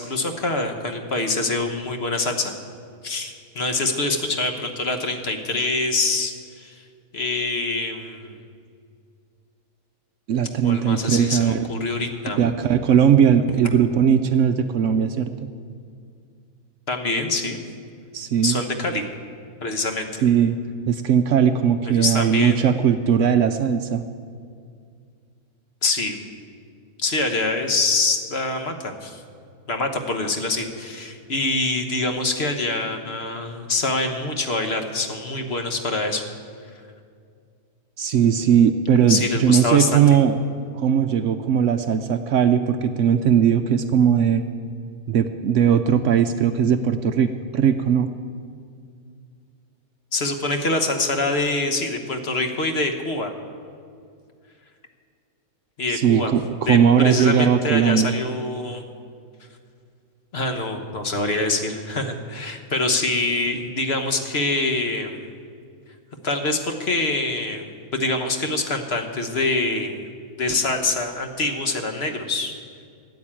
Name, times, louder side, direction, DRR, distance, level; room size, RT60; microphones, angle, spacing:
voice 1, 0.0-2.5 3.0-6.8 7.1-8.4 10.6-12.4 16.9-17.6 18.4-19.0 19.6-20.2 21.8-22.6 25.8-26.2 27.0-29.2 29.7-36.2 39.1-40.0 50.1-53.3 55.8-56.3 56.7-58.8 60.3-65.2 66.2-67.7 67.9-70.0 70.4-72.5, left 2 dB, 45° left, 5 dB, 1.3 m, -25 dB
voice 2, 10.3-11.6 12.4-15.3 18.1-18.6 20.2-20.6 20.9-24.0 38.0-40.3 40.7-44.4 45.1-48.1 55.9-58.2, right 8 dB, 65° right, 9 dB, 0.8 m, -19 dB
13.5 x 8.5 x 8.7 m, 2.3 s
omnidirectional pair, 1.5 m